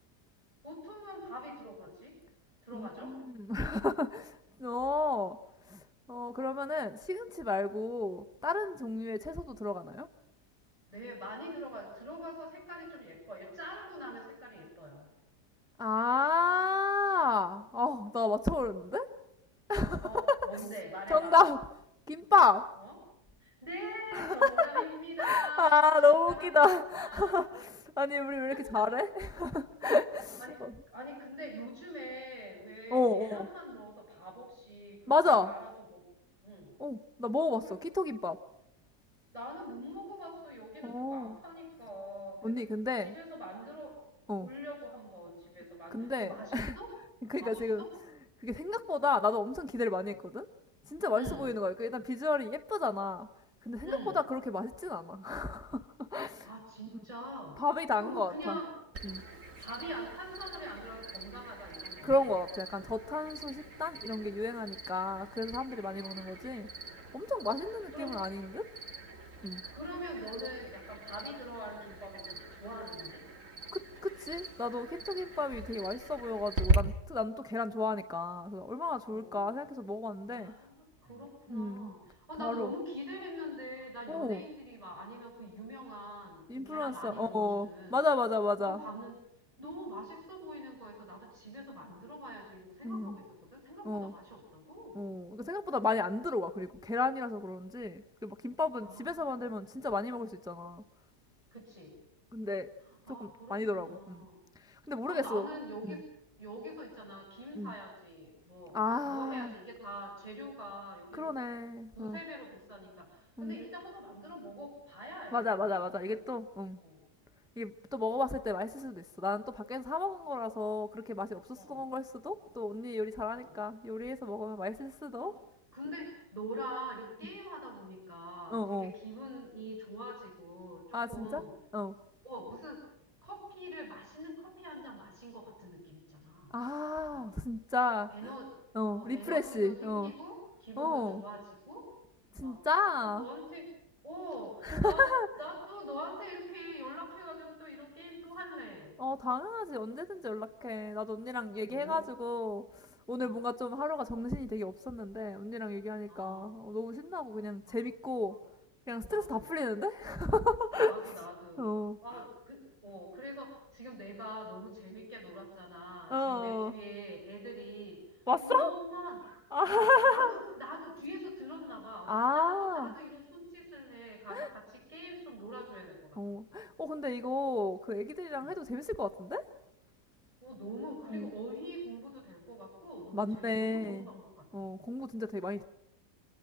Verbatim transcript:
보통은 밥이 들어가지? 들어가죠? 음. 어, 어, 그러면은 시금치 말고 다른 종류의 채소도 들어가나요? 네, 많이 들어가, 들어가서 색깔이 좀 예뻐요. 자르고 나면 색깔이 예뻐요. 아, 어, 나 맞춰버렸는데? 어, 뭔데? 말해봐. 정답! 김밥! 어? 네, 정답입니다. 아, 너무 웃기다. 아니, 우리 왜 이렇게 잘해? 아니, 아니 근데 요즘에 어, 왜 어. 계란만 넣어서 밥 없이 그렇게 맞아. 말아서 먹, 응. 어, 나 먹어봤어. 키토김밥. 나는 못 먹어봤어. 여기는 누가 안 어. 파니까. 언니, 그래서 근데, 집에서 만들어 어. 보려고 한번 집에서 만들. 근데, 맛있어? 그니까 지금, 맛있어? 그게 생각보다 나도 엄청 기대를 많이 했거든? 진짜 맛있어 보이는 응, 거야. 그 일단 비주얼이 예쁘잖아. 근데 생각보다 응. 그렇게 맛있진 않아. 아 진짜? 밥이 다른 것 그럼 같아. 그냥 음. 밥이 안, 탄수화물이 안 들어가서 건강하다 이런 그런 것 같아. 약간 저탄수 식단? 이런 게 유행하니까. 그래서 사람들이 많이 먹는 거지. 엄청 맛있는 느낌은 그럼 아닌 듯? 음. 그러면 너는 약간 밥이 들어가는 김밥을 좀 좋아하는 거네? 그, 그치? 나도 케첩김밥이 되게 맛있어 보여가지고. 난, 난 또 계란 좋아하니까. 그래서 얼마나 좋을까 생각해서 먹어봤는데. 음, 그렇구나. 아, 나 너무 바로. 기대했는데, 나 어, 연예인들이 막 아니면 그 유명한 그 계란 인플루언서. 많이 어, 어. 먹는 맞아, 맞아, 그거 맞아. 봤는 너무 맛있어 보이는 거에서 나도 집에서 만들어 봐야지 생각하고 음, 있었거든? 생각보다 어. 맛이 없다고? 어, 그 생각보다 많이 안 들어가. 그리고 계란이라서 그런지. 그리고 막 김밥은 집에서 아, 만들면 진짜 많이 먹을 수 있잖아. 그치. 근데 조금 아, 아니더라고. 음. 그렇구나. 근데 그럼 모르겠어. 나는 음, 여기, 여기서 있잖아. 김 음. 사야지. 뭐, 뭐 아, 해야지. 이게 다 재료가 여기는 그러네. 어, 두세 배로 비싸니까. 근데 음. 일단 한번 만들어 먹어봐야 맞아, 맞아, 알지. 맞아. 이게 또, 음. 어, 이게 또 먹어봤을 때 맛있을 수도 있어. 나는 또 밖에서 사 먹은 거라서 그렇게 맛이 없었던 어. 걸 수도? 또 언니 요리 잘하니까 요리해서 먹으면 맛있을 수도? 근데 너랑 이렇게 게임하다 어, 보니까 되게 어. 기분이 좋아지고 아, 진짜? 조금, 어. 어, 무슨 커피를 맛있는 커피 한 잔 마신 것 같은 느낌 있잖아. 아, 진짜. 에너, 어, 어, 에너지도 리프레시. 어, 생기고, 기분도 어. 좋아지고, 막, 진짜? 너한테, 어, 나, 나 또 너한테 이렇게 연락해가지고 또 이런 게임 또 할래. 어, 당연하지. 언제든지 연락해. 나도 언니랑 오, 얘기해가지고 오늘 뭔가 좀 하루가 정신이 되게 없었는데 언니랑 얘기하니까 어, 아, 너무 신나고 그냥 재밌고 그냥 스트레스 다 풀리는데? 나도, 나도. 어, 아, 그, 어, 그래서 지금 내가 너무 재밌게 놀았잖아. 지금 내 어. 뒤에 애들이, 왔어? 엄마, 아, 나도, 나도 뒤에서 들었나 봐. 나도, 나도 아, 이런 손짓을 해. 가서 같이 게임 좀 놀아줘야 될 것 같아. 어. 어, 근데 이거 그 애기들이랑 해도 재밌을 것 같은데? 어, 너무, 응. 그리고 어휘 공부도 될 것 같고, 너무 재밌고 좋은 맞네. 방법 같아. 어, 공부 진짜 되게 많이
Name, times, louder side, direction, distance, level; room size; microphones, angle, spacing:
voice 1, 0.6-2.2 2.6-3.2 10.9-15.1 20.0-21.4 22.8-23.0 23.4-26.5 27.0-27.3 28.5-28.9 30.4-36.0 36.4-36.8 37.6-37.8 39.3-42.7 43.0-44.0 44.4-47.0 47.4-47.9 51.1-51.5 53.8-54.2 56.4-57.6 58.0-58.8 59.6-62.3 65.9-66.4 67.9-68.2 69.4-73.3 79.1-79.5 80.3-88.0 88.6-89.3 89.6-95.0 98.8-99.5 101.5-102.0 102.8-104.4 105.1-106.0 106.4-108.8 109.0-111.3 111.9-116.2 116.8-117.0 121.6-121.8 123.3-123.5 125.2-125.4 125.7-131.5 132.2-132.8 133.2-136.6 137.1-137.3 138.1-138.6 138.9-141.9 142.4-142.6 143.0-143.7 144.0-145.1 145.4-149.0 151.6-152.0 153.2-153.4 156.1-156.5 157.7-157.8 158.3-158.4 159.1-159.5 160.8-161.6 162.0-168.0 168.4-169.4 169.7-176.4 178.4-178.6 180.4-184.7, equal, 20° right, 6.9 m, -44 dB
voice 2, 2.7-4.3 4.6-5.4 5.7-5.8 6.1-10.1 15.8-19.1 19.7-20.4 21.1-21.6 22.1-22.6 24.1-24.8 25.2-27.6 28.0-30.7 32.9-33.5 35.1-35.5 36.8-38.4 40.8-41.3 42.4-43.1 44.3-44.5 45.9-46.8 47.3-47.8 48.4-50.5 50.9-53.3 53.6-55.8 56.1-56.5 57.6-58.5 59.0-59.2 62.0-66.7 67.1-68.7 69.4-69.6 73.7-80.5 81.5-81.9 82.4-82.7 84.1-84.4 86.5-88.8 92.8-93.1 93.8-94.1 94.9-100.8 102.3-102.7 103.2-104.2 104.9-105.5 105.9-106.0 107.6-107.7 108.7-109.5 111.2-112.2 113.4-113.6 115.3-116.8 117.6-121.4 121.7-125.3 128.5-128.9 130.9-131.4 131.7-131.9 136.5-138.1 138.7-140.1 140.8-141.2 142.4-143.2 144.6-145.3 149.0-152.6 153.1-158.3 158.9-160.9 161.6-162.0 166.1-166.7 168.3-168.7 169.5-170.3 172.1-172.9 174.3-174.5 176.2-179.4 181.1-181.3 183.1-184.1 184.5-185.7, left 3 dB, 5° right, 0.8 m, -32 dB
Cricket, 58.9-76.7, right 1 dB, 50° right, 2.9 m, -40 dB
27.0 x 19.5 x 7.5 m
omnidirectional pair, 1.8 m